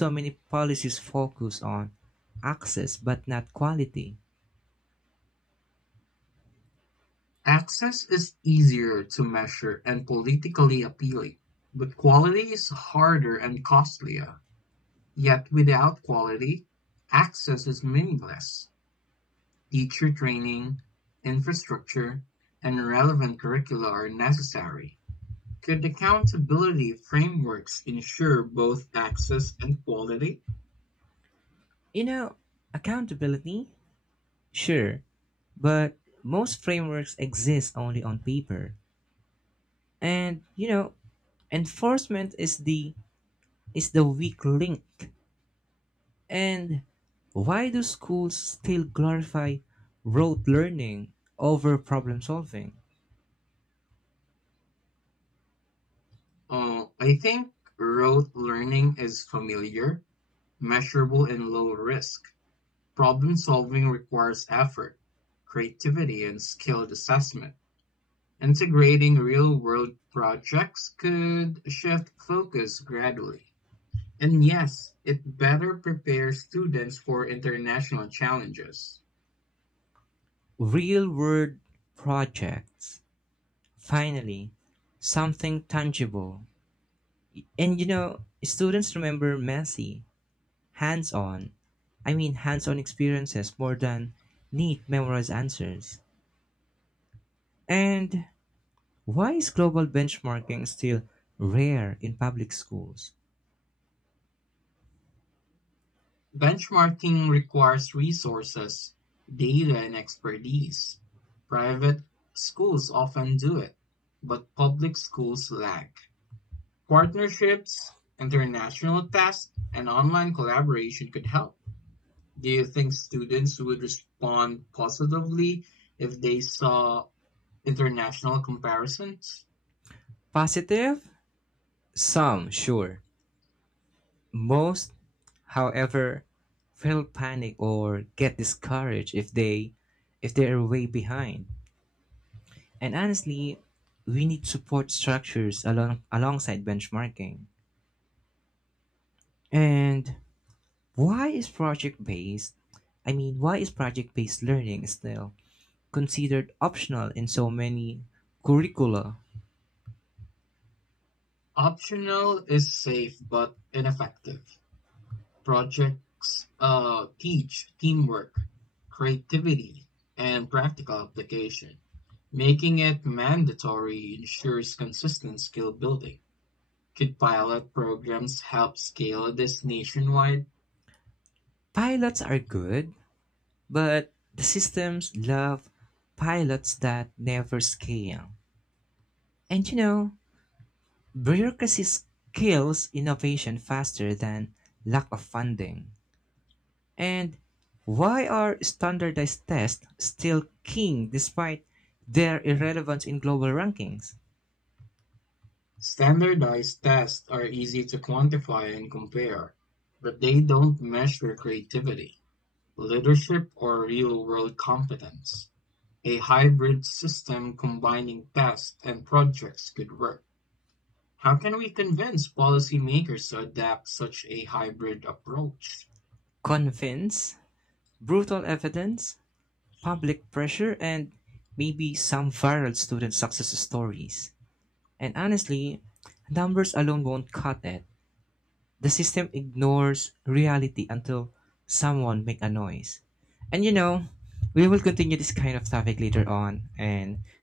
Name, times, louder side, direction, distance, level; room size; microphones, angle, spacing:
voice 1, 0.0-1.9 2.4-4.1 25.5-25.6 26.2-26.3 31.9-32.3 32.8-33.7 34.5-35.0 35.6-35.9 36.2-38.7 40.0-40.9 41.5-42.9 43.7-45.1 46.3-46.8 47.3-49.6 50.0-51.1 51.4-52.7 73.9-74.0 80.6-81.6 82.0-83.0 83.8-84.5 85.0-86.4 87.6-88.2 88.4-90.0 90.8-91.5 92.0-94.1 94.5-96.0 97.7-98.3 99.1-101.0 101.4-103.1 121.2-121.3 130.3-131.0 132.0-133.0 134.3-134.9 135.5-136.2 136.8-139.7 140.2-141.5 142.8-143.6 144.1-147.5 149.5-150.2 151.0-152.5 153.1-155.3 155.9-158.0 158.4-159.2 165.1-165.2 181.7-182.9 183.7-184.1 184.4-185.6 186.2-188.3 189.5-190.1 191.1-192.0 192.3-194.5 194.8-195.9 197.0-197.4 197.9-201.6 202.1-204.1 226.4-227.4 228.0-229.1 229.8-231.1 231.6-234.3 235.0-235.8 236.3-237.8 238.8-241.3 241.7-243.0 243.5-244.1 244.4-247.2, equal, 5° right, 0.3 m, -27 dB
voice 2, 7.4-11.3 11.7-14.4 15.2-16.6 17.1-18.6 19.7-20.7 21.2-22.2 22.6-24.9 25.6-30.4 56.5-57.5 57.8-60.0 60.6-62.2 63.0-64.9 65.5-67.5 68.4-72.0 72.3-73.4 74.2-79.0 106.3-108.9 109.3-110.9 111.5-112.0 112.4-113.7 114.2-115.9 116.9-117.9 118.2-119.4 119.7-121.5 122.4-125.6 126.0-127.0 127.6-129.4 161.6-163.5 163.7-164.4 165.5-165.9 166.2-168.3 168.9-169.7 170.2-171.7 172.3-176.1 177.0-180.4 205.8-209.5 210.0-212.1 212.8-215.4 216.0-220.2 221.2-225.8, left 3 dB, 80° left, 0.7 m, -25 dB
4.4 x 2.6 x 2.4 m
head